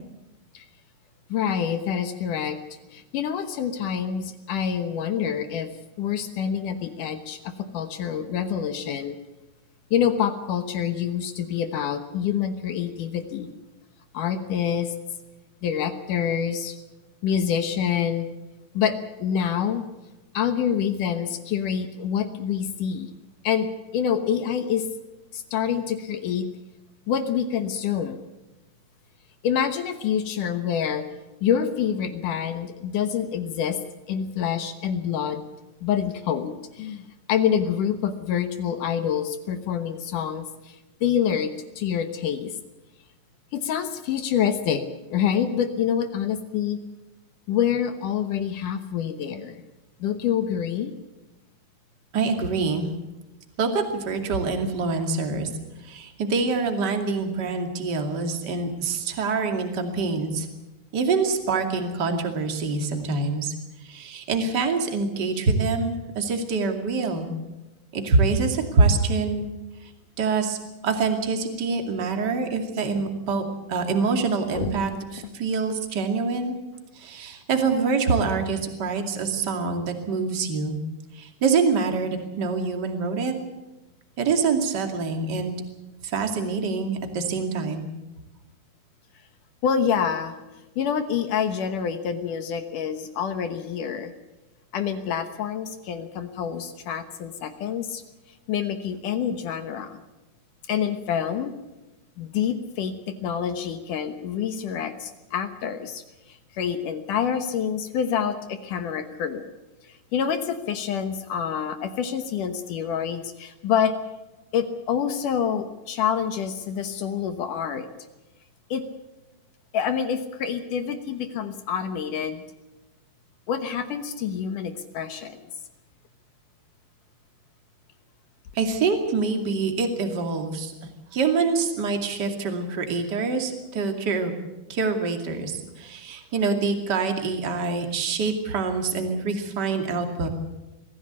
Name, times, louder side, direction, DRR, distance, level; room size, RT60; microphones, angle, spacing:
voice 1, 1.3-2.6 2.9-5.7 6.0-9.2 9.9-13.5 14.1-14.9 15.6-16.8 17.2-18.3 18.7-19.8 20.3-23.1 23.4-23.7 23.9-24.9 25.3-26.5 27.1-28.2 29.4-31.1 31.4-33.8 34.1-35.5 35.8-42.6 43.5-46.8 47.5-49.6 50.0-50.9 74.5-74.7 89.6-90.4 90.8-94.1 94.7-98.0 98.5-100.0 100.7-101.5 102.2-109.4 109.8-113.9 114.5-117.9 118.7-118.9 119.7-122.4 123.5-125.4, left 8 dB, 65° left, 9 dB, 2.3 m, -27 dB
voice 2, 52.1-52.9 53.6-55.5 55.8-60.5 60.9-63.5 63.8-67.3 67.9-69.5 69.8-69.9 70.2-70.6 70.8-73.4 73.7-76.5 76.9-80.8 81.1-83.3 84.2-85.6 86.0-87.9 128.5-130.7 131.1-134.3 134.7-140.3, right 4 dB, 30° right, 5 dB, 2.3 m, -25 dB
23.0 x 15.5 x 8.3 m, 1.1 s
omnidirectional pair, 4.8 m